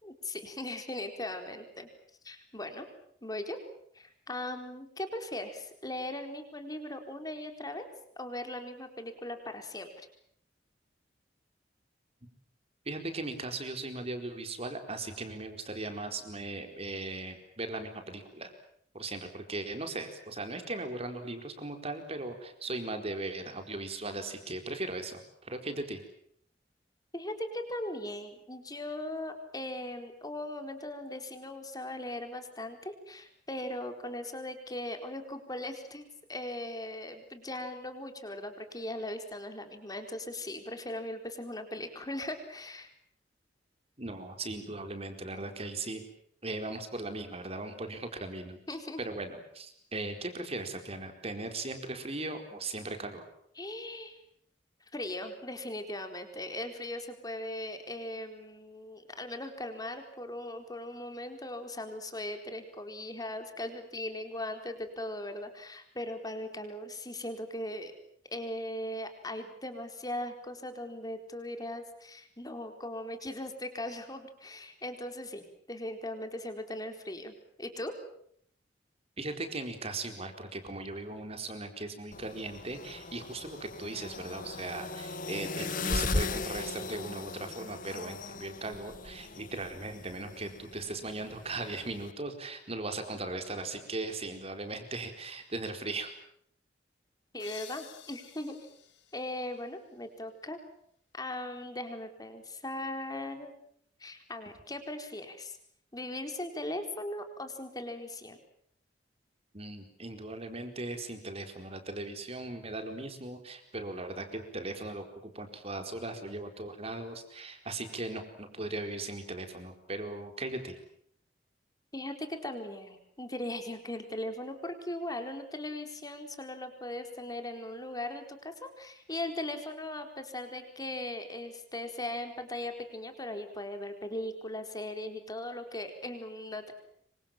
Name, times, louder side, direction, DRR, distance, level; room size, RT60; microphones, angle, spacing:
voice 1, 0.0-1.9 2.2-2.9 3.2-3.6 3.9-7.9 8.2-9.9 27.1-42.9 48.7-49.0 53.6-54.2 54.9-67.9 68.3-77.9 97.3-98.5 99.1-100.6 101.1-103.5 104.0-105.6 105.9-108.4 121.9-136.7, left 1 dB, 20° left, 7 dB, 4.2 m, -39 dB
voice 2, 12.8-18.5 18.9-26.0 44.0-46.0 46.4-48.6 49.0-53.3 79.2-96.1 109.5-120.8, right 2 dB, 35° right, 6 dB, 4.4 m, -38 dB
sound 1, 82.1-92.1, left 3 dB, 50° left, 1.3 m, -38 dB
sound 2, 97.4-100.1, left 10 dB, 80° left, 2.8 m, -52 dB
27.5 x 25.0 x 7.5 m, 0.67 s
head